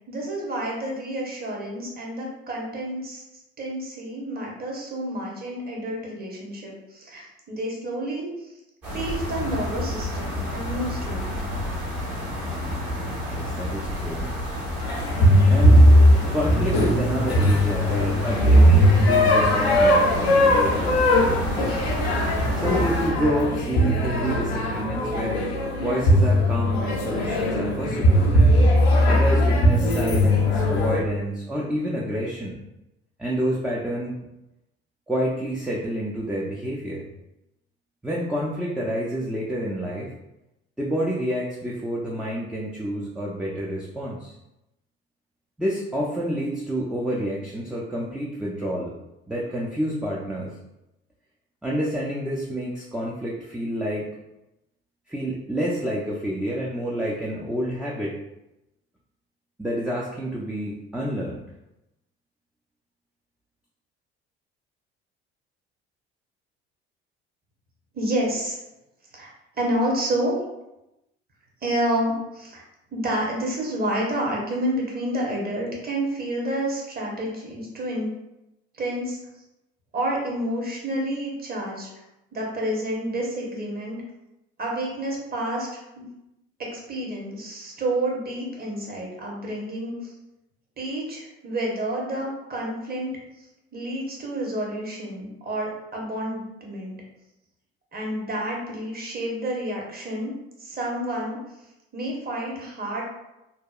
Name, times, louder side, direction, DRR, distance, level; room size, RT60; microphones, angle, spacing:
voice 1, 0.1-3.2 3.6-8.5 8.9-11.5 67.9-68.6 69.1-70.3 71.6-72.6 72.9-78.1 78.8-79.2 79.9-81.9 82.3-84.0 84.6-85.7 86.0-86.1 86.6-90.1 90.8-93.5 93.7-96.9 97.9-100.3 100.6-101.4 101.9-103.0, right 1 dB, 30° right, -2 dB, 0.9 m, -29 dB
sound 1, 8.8-23.1, equal, 50° right, 1.2 m, -30 dB
voice 2, 13.3-14.3 15.5-15.9 16.3-21.6 22.5-25.5 25.8-28.3 29.0-32.6 33.2-34.2 35.1-37.1 38.0-40.1 40.8-44.4 45.6-49.0 49.3-50.5 51.6-54.1 55.1-58.2 59.6-61.4, equal, 5° right, -4 dB, 0.3 m, -28 dB
In a bar in Trinidad Cuba, 14.8-31.0, equal, 85° left, 0.5 m, -19 dB
2.7 x 2.2 x 2.2 m, 0.91 s
hypercardioid pair, 55°, 31 cm